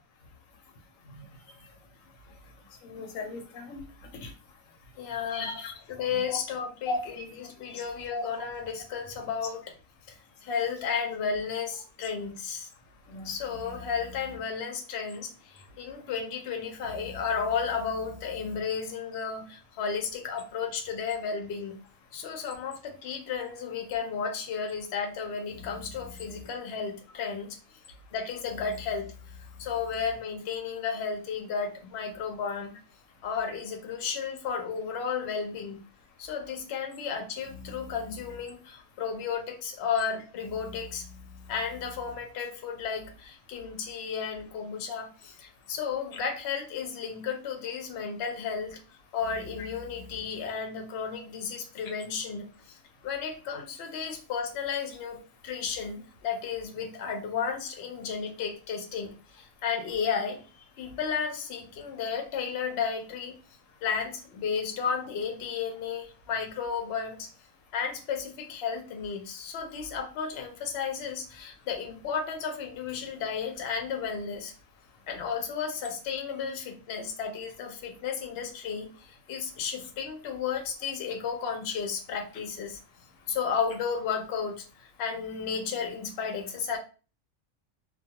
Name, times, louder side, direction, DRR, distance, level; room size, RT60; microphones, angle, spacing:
voice 1, 2.8-3.8 4.1-4.3 5.3-5.8 6.1-6.4 6.9-7.2 7.8-7.9 8.1-8.3 13.1-13.3, left 2 dB, 85° left, 4 dB, 1.0 m, -36 dB
voice 2, 5.0-5.5 5.9-9.6 10.1-12.7 13.2-21.8 22.1-27.6 28.1-32.8 33.2-35.8 36.2-48.8 49.1-52.8 53.0-63.4 63.8-67.3 67.7-74.5 75.1-82.8 83.3-86.8, left 6 dB, 60° left, 3 dB, 0.8 m, -33 dB
2.2 x 2.2 x 2.8 m, 0.35 s
omnidirectional pair, 1.4 m